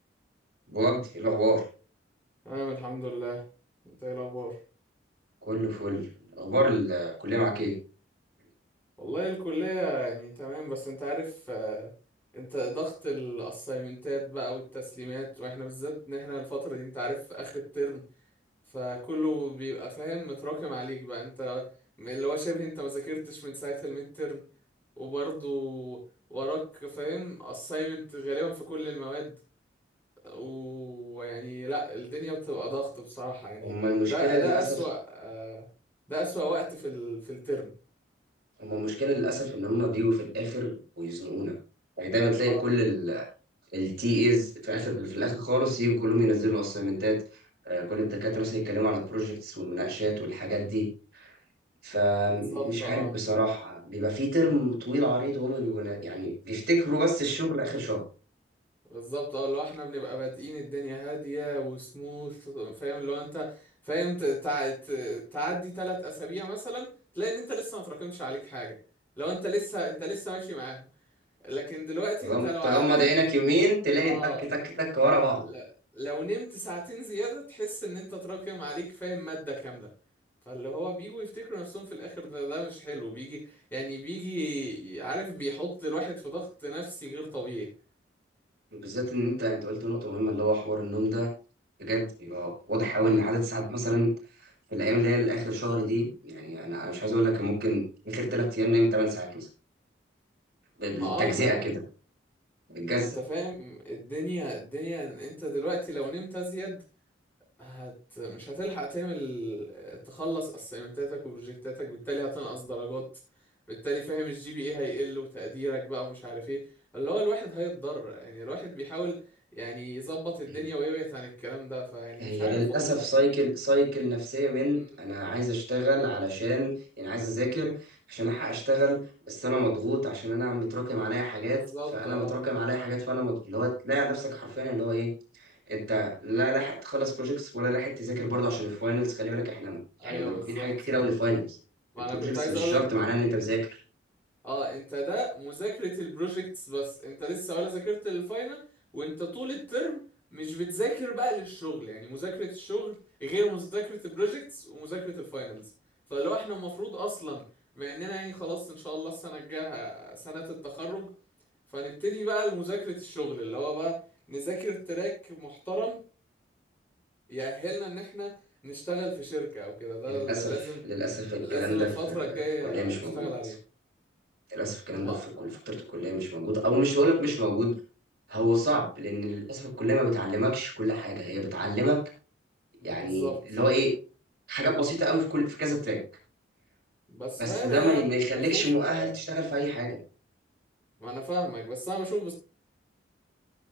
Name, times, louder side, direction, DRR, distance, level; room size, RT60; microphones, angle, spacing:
voice 1, 0.7-1.6 5.4-7.7 33.6-34.8 38.6-41.5 42.0-43.3 43.7-47.2 47.6-50.9 51.1-51.3 51.8-58.0 72.2-75.5 88.7-91.3 91.8-94.1 94.7-99.5 100.8-101.8 102.7-103.2 122.2-127.7 128.1-131.6 131.9-135.1 135.7-141.4 142.2-143.7 170.1-170.5 170.8-173.3 174.5-177.8 178.3-182.0 182.8-183.9 184.5-186.0 187.4-190.0, right 1 dB, 50° right, -1 dB, 6.4 m, -28 dB
voice 2, 2.4-3.4 3.8-4.6 9.0-11.9 12.3-18.0 18.7-21.7 22.0-24.4 25.0-26.0 26.3-29.3 30.2-33.8 34.0-35.7 36.1-37.7 42.5-42.7 52.3-53.1 58.9-68.8 69.2-70.9 71.4-73.1 74.0-74.4 75.5-75.6 75.9-79.9 80.5-87.7 93.0-93.2 100.9-101.7 102.9-106.8 107.6-113.1 113.7-116.7 116.9-119.2 119.5-123.1 124.8-124.9 131.5-132.4 140.0-140.8 141.9-142.8 144.4-148.7 148.9-150.0 150.3-155.7 156.1-157.4 157.7-161.1 161.7-166.0 167.3-168.4 168.6-170.8 171.4-173.6 175.0-175.2 182.8-183.4 187.1-189.1 191.0-192.3, right 1 dB, 10° left, -3 dB, 7.4 m, -34 dB
18.0 x 9.1 x 2.7 m, 0.35 s
head